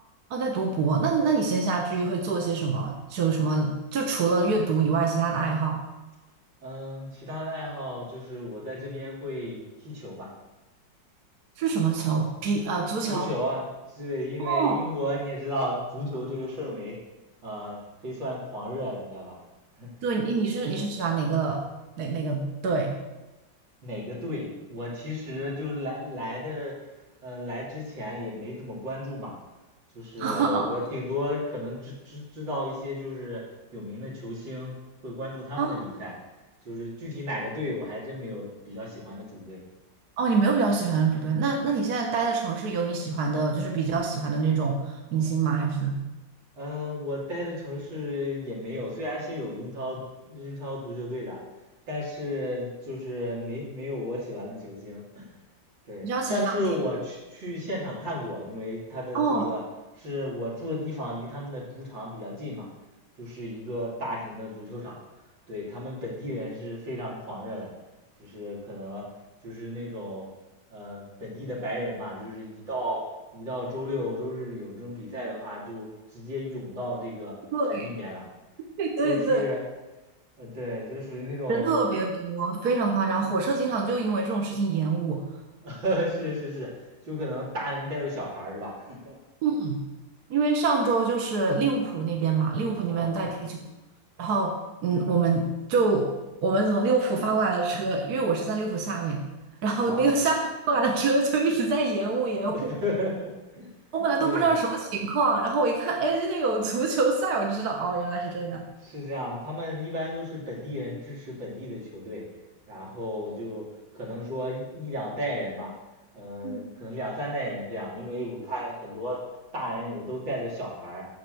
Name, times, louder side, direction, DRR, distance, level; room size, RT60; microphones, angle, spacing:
voice 1, 0.3-5.8 11.6-13.3 14.4-14.8 20.0-21.6 22.0-22.9 30.2-30.8 35.6-35.7 40.2-46.0 56.0-56.6 59.1-59.5 77.5-77.9 78.8-79.4 81.5-85.2 89.4-89.8 90.3-93.6 94.2-94.6 94.8-96.1 96.4-99.2 99.6-102.8 103.9-108.6 116.4-116.6, right 4 dB, 60° right, 1 dB, 1.6 m, -25 dB
voice 2, 6.6-10.3 13.1-17.0 17.4-19.4 19.8-19.9 23.8-26.8 27.2-29.3 29.9-33.5 33.7-34.7 35.0-36.1 36.6-39.6 45.2-45.3 46.6-51.4 51.9-55.4 55.9-59.6 59.9-62.7 63.2-65.0 65.5-67.7 68.2-69.1 69.4-70.3 70.7-73.1 73.3-77.3 77.7-78.3 79.0-79.6 80.4-81.8 85.6-86.7 87.0-89.2 92.9-93.3 93.6-93.7 99.8-100.2 102.5-103.7 104.2-104.5 108.8-112.2 112.7-113.7 113.9-115.7 116.1-119.2 119.5-121.1, left 1 dB, 85° right, -5 dB, 3.6 m, -34 dB
8.2 x 6.2 x 7.7 m, 1.1 s
omnidirectional pair, 2.0 m